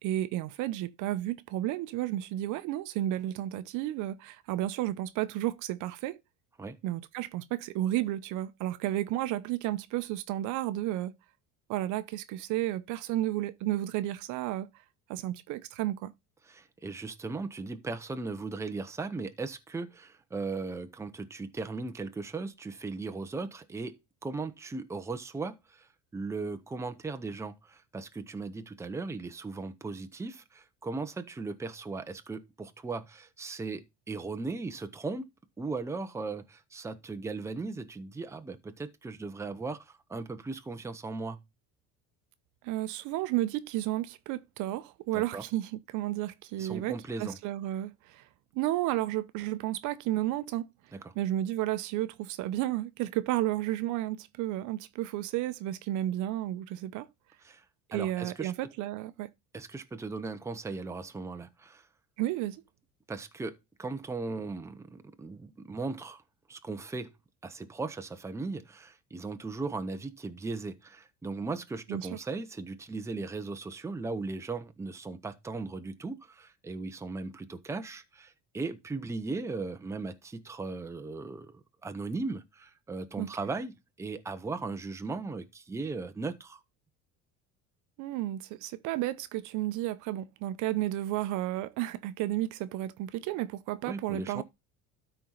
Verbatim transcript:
Et et en fait, j'ai pas vu de problème, tu vois? Je me suis dit: «Ouais, non, c'est une belle tentative, heu». Alors bien sûr, je pense pas toujours que c'est parfait, Ouais. mais en tout cas, je pense pas que c'est horrible, tu vois? Alors qu'avec moi, j'applique un petit peu ce standard de, heu: «Oh là là, qu'est-ce que c'est? Heu, personne ne voulait ne voudrait lire ça», heu, enfin, c'est un petit peu extrême, quoi. Et justement, tu dis: «Personne ne voudrait lire ça», mais est-ce que, heu, quand tu termines quelque chose, tu fais lire aux autres et comment tu reçois le commentaire des gens? Parce que tu m'as dit tout à l'heure, il est souvent positif. Comment ça, tu le perçois? Est-ce que pour toi, c'est erroné, il se trompe ou alors, heu, ça te galvanise et tu te dis: «Ah ben peut-être que je devrais avoir un peu plus confiance en moi»? Heu, souvent, je me dis qu'ils ont un petit peu tort ou alors D'accord. qu'ils comment dire? Ils Qu'ils sont ouais, qu'ils complaisants. passent leur, heu non, alors je je pense pas qu'ils me mentent, hein, D'accord. mais je me dis: «Voilà, si eux trouvent ça bien, quelque part leur jugement est un petit peu, heu, un petit peu faussé, c'est parce qu'ils m'aiment bien ou je sais pas». Et Alors, est-ce heu que et en je peux fait là ouais. est-ce que je peux te donner un conseil alors à ce moment-là? Oui, vas-y. Parce que quand on montre ce qu'on fait à ses proches, à sa famille, ils ont toujours un avis qui est biaisé. Donc moi, ce que je te Bien sûr. conseille, c'est d'utiliser les réseaux sociaux, là où les gens ne sont pas tendres du tout et où ils sont même plutôt cash et publier, heu, même à titre, heu, anonyme, heu, ton OK. travail et avoir un jugement, heu, qui est, heu, neutre. Mmh, c'est c'est pas bête ce que tu me dis. Après bon, dans le cas de mes devoirs, heu, académiques, ça pourrait être compliqué, mais pourquoi pas Oui, pour pour les les parents? champs.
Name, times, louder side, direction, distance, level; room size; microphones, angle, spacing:
voice 1, 0.0-6.2 6.8-11.1 11.7-14.7 15.1-16.1 42.6-48.2 48.5-50.7 51.1-57.1 57.9-59.3 62.2-62.6 71.9-72.2 83.2-83.3 88.0-94.4, right 14 dB, 65° right, 0.8 m, -32 dB
voice 2, 16.4-25.9 26.1-35.3 35.6-41.4 45.1-45.4 46.6-47.4 50.9-51.1 57.4-57.6 57.9-58.7 59.5-61.9 63.1-66.2 66.5-67.1 67.4-86.6 93.8-94.4, right 3 dB, 10° right, 0.7 m, -37 dB
12.5 x 4.5 x 3.9 m
cardioid pair, 140°, 33 cm